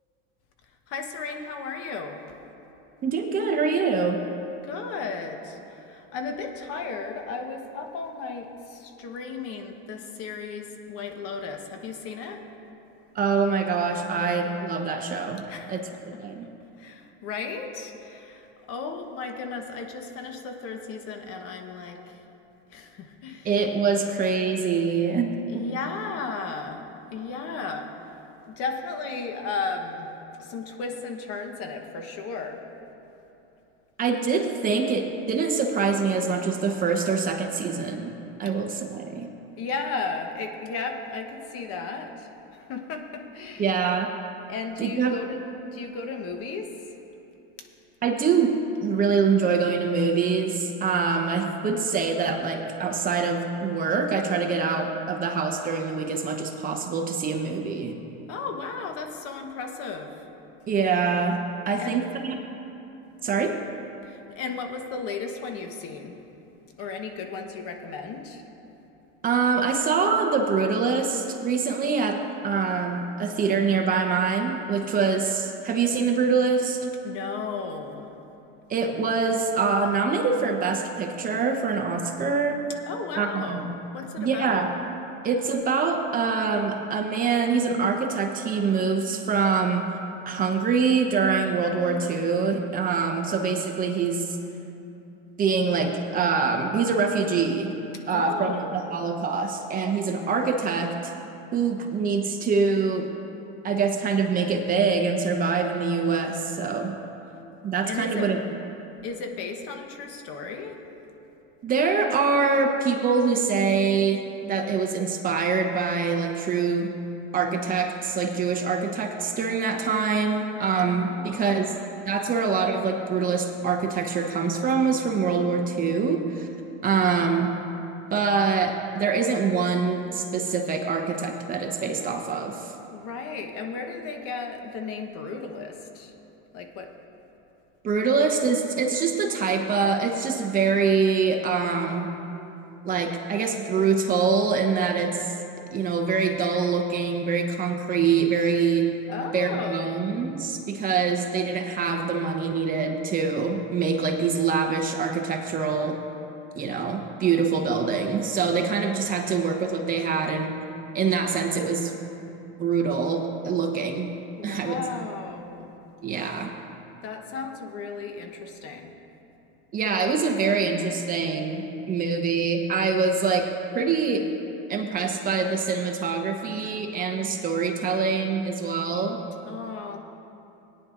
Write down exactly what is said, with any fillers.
Hi, Serene. How are you? I'm doing good. How are you? Good. I'm a bit tired. I was up all night streaming the series White Lotus. Have you seen it? Oh my gosh, I love that show. It's great. Right? Oh my goodness. I just finished the third season and I'm like... It was crazy. Yeah. Yeah. Definitely um, some twists and turns in it for sure. I did think it didn't surprise me as much as the first or second season, I will say. Yeah, it, yeah, I can see that. Yeah. And do you, have, go to, do you go to movies? I do really enjoy going to movies. Um, I would say that like outside of work, I try to get out of the house during the week as much as possible to see a movie. Oh, wow, that's so impressive. Yeah, I think that... Sorry? And what was the latest one you've seen? Or any good ones you recommend? Um, I saw The Brutalist recently at um, a theater nearby mine, which was... Have you seen The Brutalist? No. It was uh, nominated for Best Picture for an Oscar. Oh, wow. Um, What's it about? Yeah. It's about um, a man, he's an architect, he moves from Hungary during World War Two. Um, so basically he's being like, um, he's a refugee uh, from the Holocaust, and he's an architect who needs to, I guess, kind of make it big and survive in the U S. So that's and kind of what it... Is it based on a true story? There are people who say that it was inspired by like true architects, like Jewish architects during that time, um, because that's where a lot of like brutalist architecture comes from, is from World War Two. Um, but there isn't one specific architect that it's based off of. Right, and where did they get the name brutalist? Like what? Brutalist is, it's just the type of, it's just very, um, like, I guess brutal in that it's, you know, very dull looking, very concrete, very oh. bare bones, because they didn't have the money needed to make like these lavish architectural, you know, beautiful buildings. So they kind of just had to work with what they had, and in that sense it was brutal looking, I would say. Yeah. That sounds really interesting. Yeah, it was a very interesting movie. I was like pretty impressed by the cinematography and the storytelling as well. Oh,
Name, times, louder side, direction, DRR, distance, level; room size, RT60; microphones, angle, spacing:
voice 1, 0.9-2.2 4.6-12.4 15.5-15.8 16.1-16.2 16.8-22.2 22.7-23.6 25.5-26.8 27.1-30.1 30.4-32.6 38.4-38.6 39.6-43.8 44.5-45.4 45.7-46.7 47.6-47.7 58.3-60.3 61.7-62.0 64.0-66.1 66.8-68.4 77.0-78.1 82.7-84.6 98.1-98.8 107.9-108.3 109.0-110.8 121.1-121.9 126.8-127.4 132.9-136.1 136.5-136.9 149.1-150.1 164.4-165.7 167.0-168.9 179.4-180.0, left 4 dB, 50° left, 5 dB, 1.2 m, -35 dB
voice 2, 3.0-4.2 13.1-15.9 16.2-16.5 23.4-25.6 34.0-38.1 38.4-39.3 43.6-44.1 44.8-45.2 48.0-48.5 48.8-57.9 60.7-62.3 63.2-63.6 69.2-76.8 78.7-82.6 83.2-83.7 84.2-84.7 85.2-89.9 90.3-94.4 95.4-97.7 98.1-101.1 101.5-103.1 103.6-107.0 107.6-108.4 111.6-116.9 117.3-121.7 122.1-126.5 126.8-127.5 128.1-132.7 137.8-142.1 142.8-145.3 145.7-148.9 149.3-156.0 156.6-160.5 160.9-161.9 162.6-164.1 164.4-164.8 166.0-166.5 169.7-173.5 173.7-174.2 174.7-179.2, right 5 dB, 25° right, 4 dB, 0.9 m, -24 dB
18.0 x 10.0 x 2.6 m, 2.9 s
supercardioid pair, 130°, 31 cm